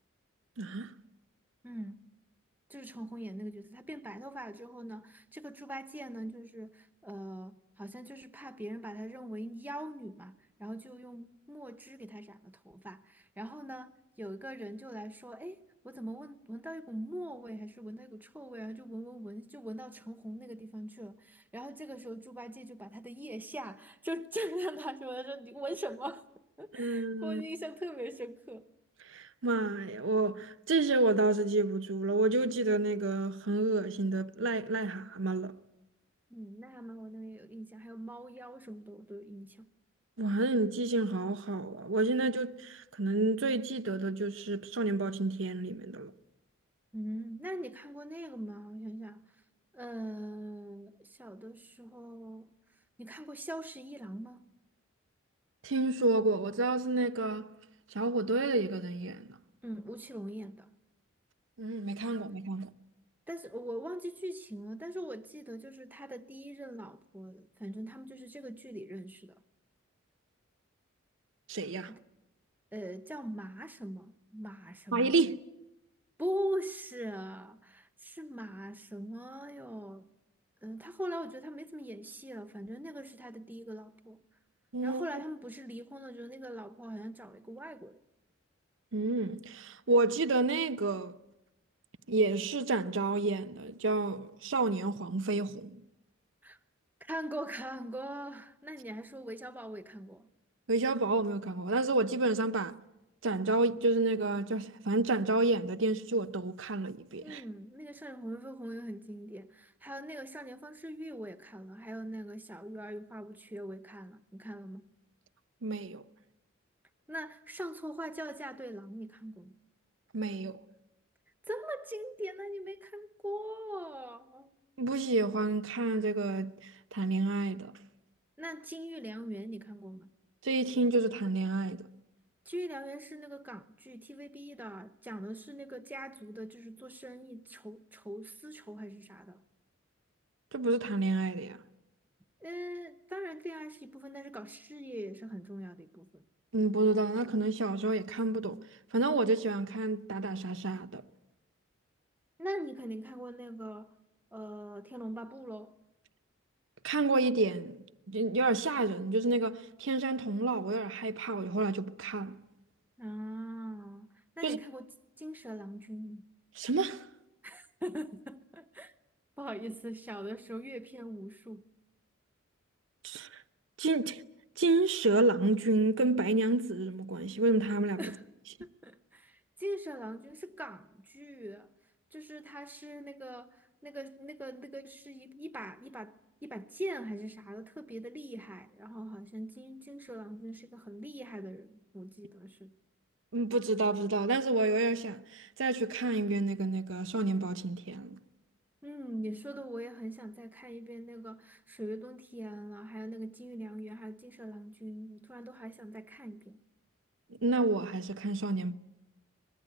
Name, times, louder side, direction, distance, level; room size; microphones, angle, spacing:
voice 1, 0.6-0.9 26.7-27.4 29.1-35.5 40.2-46.1 55.6-57.5 57.9-59.4 61.6-62.7 71.5-71.9 74.9-75.4 84.7-85.0 88.9-91.1 92.1-95.8 100.7-102.8 103.2-107.4 115.6-116.0 120.1-120.6 124.8-127.7 130.4-131.9 140.5-141.6 146.5-148.6 148.9-151.0 156.8-162.4 164.4-164.6 166.6-167.0 173.0-173.3 173.8-174.2 174.6-178.1 193.3-198.2 207.3-208.7, right 2 dB, 65° right, 0.8 m, -30 dB
voice 2, 1.6-2.0 2.7-26.2 26.6-28.7 36.3-39.7 46.9-49.2 49.7-52.5 53.0-54.4 59.6-60.7 63.3-69.4 71.8-72.0 72.7-75.2 76.2-80.1 80.6-84.2 84.8-88.0 96.4-96.6 97.0-100.3 107.2-114.8 117.1-119.6 121.5-124.6 128.4-130.1 132.5-139.4 142.4-146.2 152.4-153.9 154.3-155.7 163.0-164.9 165.2-166.2 167.4-168.9 169.4-171.7 178.0-178.2 178.6-181.7 182.1-183.5 183.8-186.1 186.4-192.8 198.8-206.6, right 1 dB, 10° right, 0.9 m, -42 dB
24.0 x 21.5 x 9.3 m
head